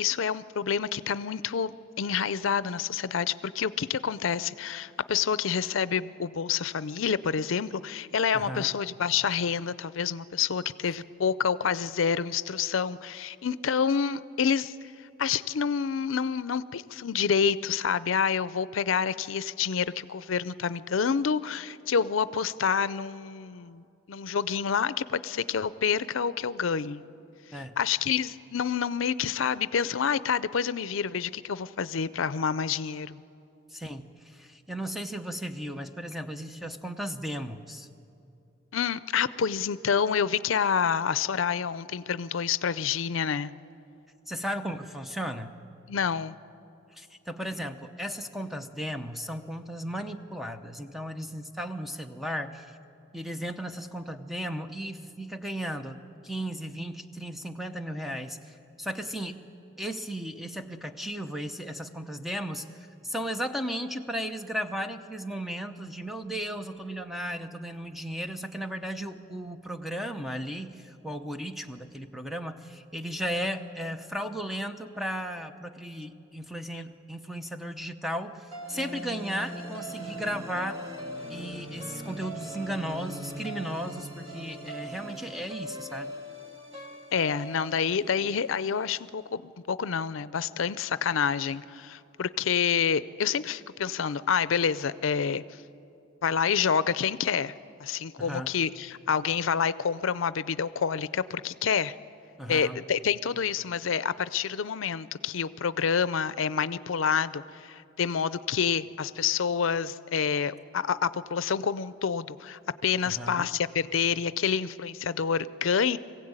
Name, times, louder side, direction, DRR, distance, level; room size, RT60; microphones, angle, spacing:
voice 1, 0.0-1.7 2.0-14.8 15.2-27.0 27.5-33.2 38.7-43.5 45.9-46.4 76.7-76.8 87.1-95.4 96.2-97.5 97.8-101.9 102.5-116.0, left 7 dB, 80° left, 16 dB, 0.5 m, -28 dB
voice 2, 8.3-8.7 27.5-27.8 33.7-37.9 44.3-45.6 46.9-52.7 53.1-80.8 81.3-86.1 98.2-98.5 102.4-102.8 113.0-113.5, equal, ahead, 7 dB, 0.8 m, -35 dB
sound 1, 78.5-88.8, right 1 dB, 30° right, 2.1 m, -40 dB
24.0 x 16.0 x 8.9 m, 2.6 s
head